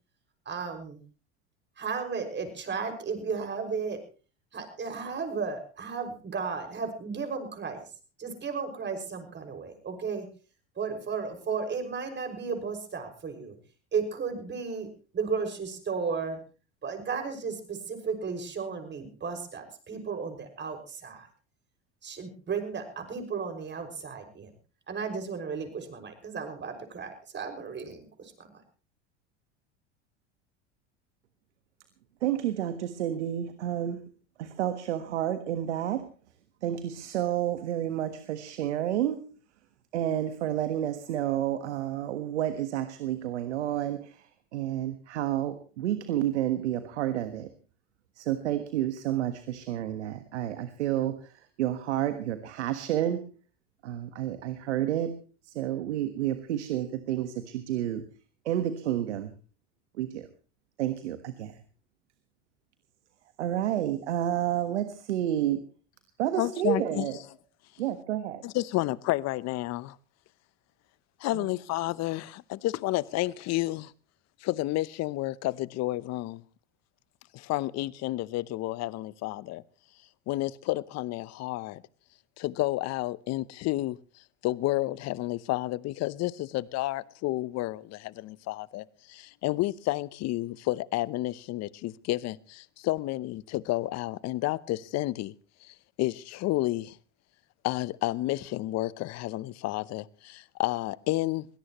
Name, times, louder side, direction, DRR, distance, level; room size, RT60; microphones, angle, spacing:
voice 1, 0.5-1.0 1.8-4.0 4.5-7.8 8.2-10.3 10.8-13.6 13.9-14.9 15.1-16.4 16.8-21.3 22.0-24.5 24.9-28.5, right 5 dB, 30° right, 6 dB, 6.0 m, -34 dB
voice 2, 32.2-34.0 34.4-36.1 36.6-39.2 39.9-44.3 44.5-47.5 48.2-53.3 53.8-55.2 55.4-58.1 58.4-59.3 60.0-60.3 60.8-61.6 63.4-65.6 66.2-67.2 67.8-68.4 71.3-71.5, right 11 dB, 85° right, 10 dB, 1.5 m, -30 dB
voice 3, 66.4-67.1 68.4-70.0 71.2-73.9 74.4-76.4 77.3-79.6 80.3-81.8 82.4-84.0 84.4-95.3 95.6-97.0 97.6-101.5, left 17 dB, 50° left, 20 dB, 0.9 m, -31 dB
23.5 x 17.5 x 3.1 m, 0.36 s
hypercardioid pair, 85°, 34 cm